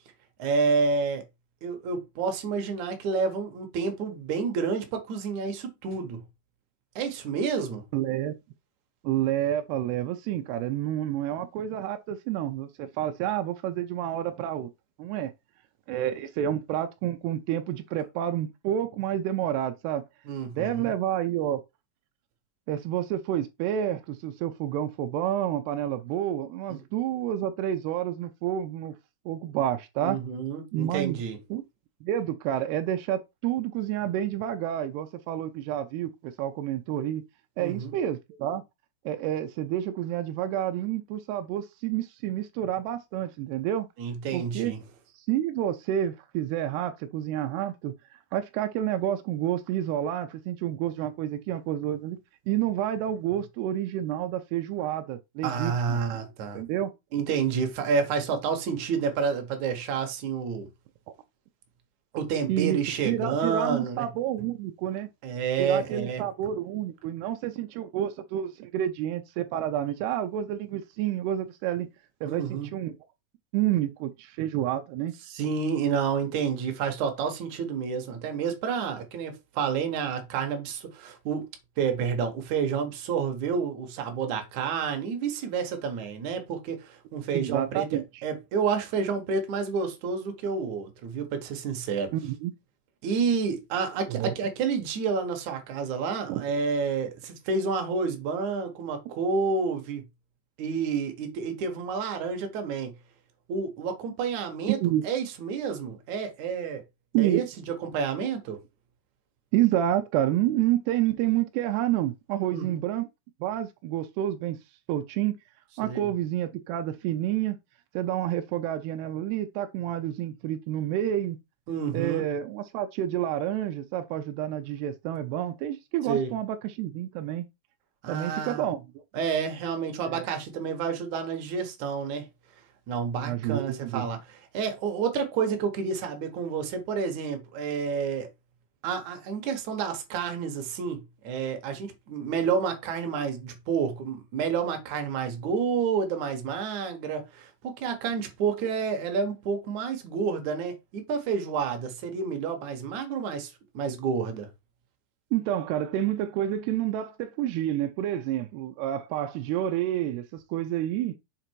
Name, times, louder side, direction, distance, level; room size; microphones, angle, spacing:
voice 1, 0.4-1.2 1.6-6.2 7.0-7.8 20.3-20.9 26.7-26.8 30.0-31.4 37.6-37.9 44.0-44.8 55.4-56.6 57.1-60.7 62.1-64.1 65.2-66.2 72.3-72.7 75.3-81.5 81.8-92.1 93.0-100.0 100.6-102.9 103.5-106.8 107.2-108.6 112.5-112.8 115.8-116.1 121.7-122.2 126.1-126.3 128.0-128.7 129.1-132.3 132.9-138.3 138.8-154.5, right 6 dB, 65° right, 2.0 m, -29 dB
voice 2, 7.9-8.4 9.0-14.7 15.0-15.3 15.9-20.0 20.6-21.6 22.7-28.9 29.3-30.2 30.7-31.2 31.5-31.6 32.0-37.2 37.6-38.6 39.1-43.9 44.3-44.7 45.3-47.9 48.3-52.2 52.5-56.0 56.5-56.9 62.5-62.8 63.0-65.1 65.6-71.9 72.2-72.9 73.5-75.1 87.3-88.0 92.1-92.5 94.1-94.3 96.3-96.4 104.8-105.0 107.1-107.4 109.5-113.1 113.4-114.6 114.9-115.3 115.8-117.6 117.9-121.4 121.9-127.5 128.1-128.8 130.1-130.2 133.3-134.1 155.3-161.1, right 12 dB, 80° right, 2.5 m, -29 dB
6.7 x 3.9 x 4.6 m
omnidirectional pair, 5.0 m